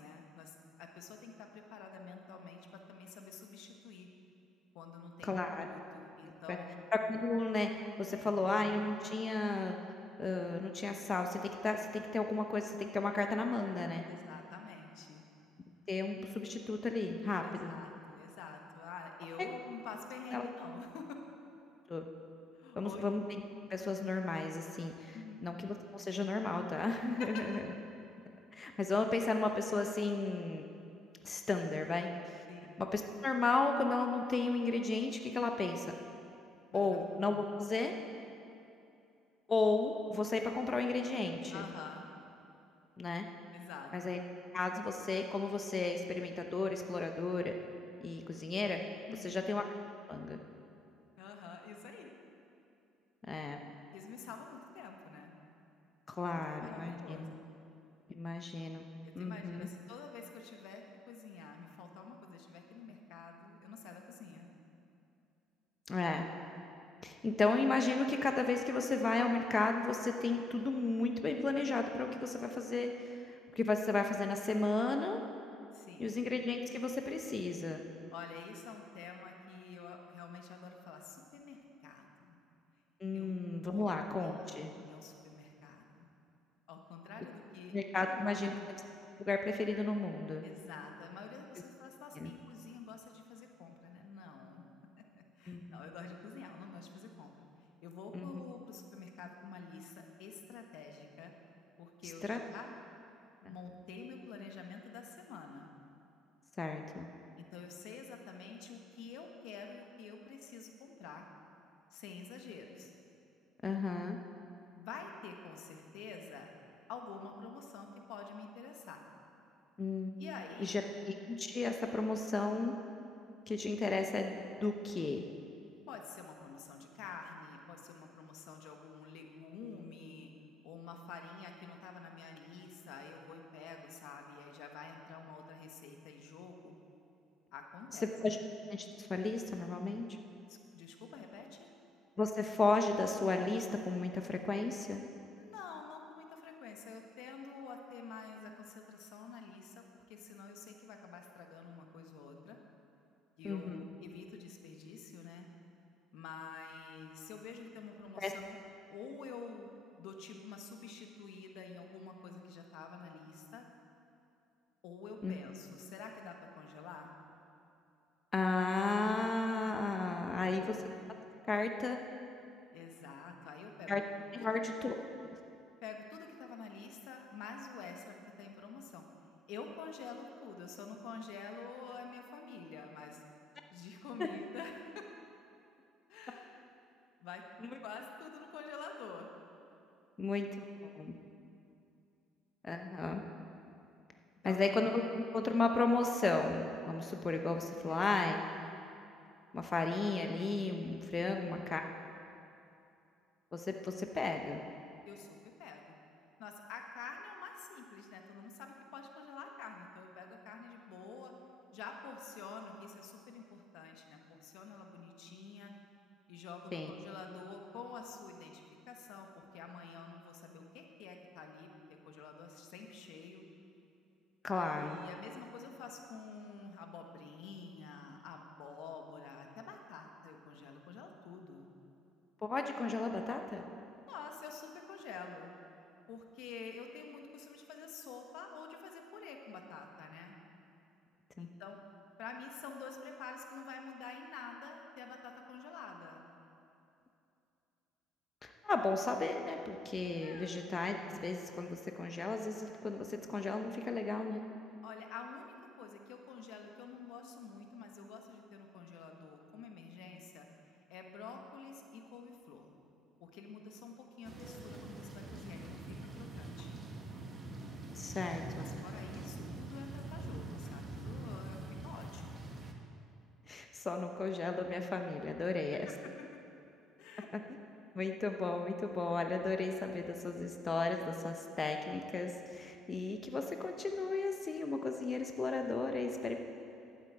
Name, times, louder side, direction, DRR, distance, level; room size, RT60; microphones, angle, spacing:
voice 1, 0.0-4.1 4.7-6.8 8.1-8.5 14.0-15.3 17.4-21.2 22.5-23.1 25.1-25.4 27.1-27.4 32.5-32.8 36.7-37.0 41.5-42.1 43.5-44.1 49.1-49.4 51.2-52.1 53.9-55.4 56.3-57.3 59.0-64.5 75.7-76.1 78.1-82.4 83.1-83.3 83.7-86.1 86.7-88.7 90.4-94.6 95.1-97.5 97.8-101.3 101.8-102.7 103.4-105.7 107.4-111.3 111.9-112.9 114.7-116.5 116.9-119.0 120.2-120.9 125.9-130.3 130.6-136.8 137.5-138.1 140.5-141.7 145.3-152.6 153.4-155.5 156.1-159.7 160.0-163.7 164.8-167.2 170.3-170.8 172.7-174.0 174.3-174.6 175.8-179.0 179.5-183.2 183.7-185.1 186.1-186.6 187.2-187.4 187.8-189.3 194.4-194.7 197.7-198.4 201.2-201.6 205.0-205.9 206.4-211.3 211.7-215.7 216.3-223.4 224.5-231.7 234.1-235.5 236.1-240.3 241.4-241.8 242.2-246.2 250.2-250.5 254.8-260.5 260.9-262.7 263.2-266.8 268.6-272.4 275.8-276.1 277.0-277.3, left 5 dB, 80° left, 4 dB, 1.4 m, -49 dB
voice 2, 5.2-5.7 6.5-6.6 7.1-9.8 10.2-14.0 15.9-17.7 19.4-19.5 20.3-20.5 21.9-22.0 22.8-23.2 23.7-27.7 28.5-30.6 31.2-32.4 32.8-35.9 36.7-37.9 39.5-41.6 43.0-43.3 43.9-44.2 44.5-47.5 48.0-48.8 49.2-49.6 50.1-50.4 53.3-53.6 56.1-57.3 58.1-58.8 59.1-59.7 65.9-66.3 67.0-75.2 76.0-77.8 83.0-84.7 87.7-88.5 89.3-90.4 92.2-92.3 95.5-95.6 98.1-98.3 102.2-102.4 106.6-107.1 113.6-114.2 119.8-120.2 120.6-122.7 123.5-125.2 138.2-138.4 138.7-140.0 142.2-145.0 153.4-153.8 158.2-158.3 165.2-165.4 168.3-170.8 171.5-172.0 173.9-174.0 174.3-175.0 184.2-184.3 190.2-190.7 191.0-191.2 192.6-193.2 194.4-198.4 199.5-201.8 203.5-204.6 216.7-216.9 224.4-225.0 232.5-233.6 241.4-241.5 248.4-254.4 267.9-268.7 273.5-275.9 277.9-286.3, left 3 dB, 25° left, 4 dB, 0.8 m, -34 dB
sound 1, 264.2-272.7, right 2 dB, 25° right, 1.5 m, -45 dB
12.0 x 8.2 x 8.7 m, 2.6 s
cardioid pair, 135°, 0 cm